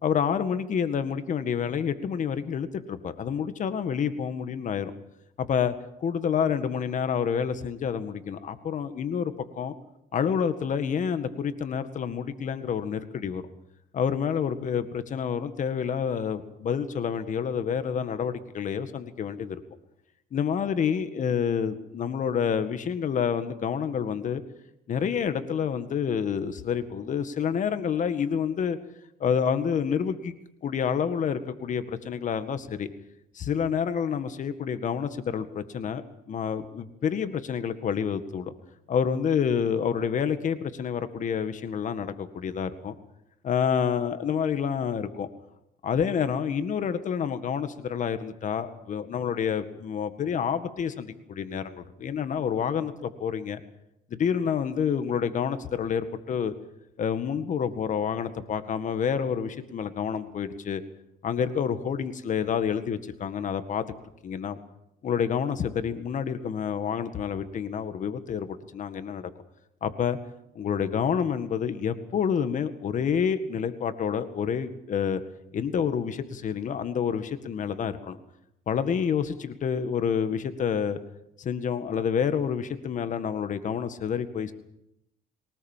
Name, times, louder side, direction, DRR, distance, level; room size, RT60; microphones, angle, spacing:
voice 1, 0.0-4.9 5.4-9.7 10.1-13.4 13.9-19.6 20.3-24.4 24.9-28.8 29.2-30.3 30.6-32.9 33.3-38.5 38.9-42.9 43.4-45.3 45.8-53.6 54.1-56.5 57.0-60.8 61.2-63.8 64.2-64.6 65.0-69.3 69.8-70.2 70.6-75.2 75.5-78.2 78.7-81.0 81.4-84.5, left 7 dB, 50° left, 10 dB, 1.9 m, -28 dB
22.5 x 19.0 x 7.4 m, 0.81 s
cardioid pair, 110°, 17 cm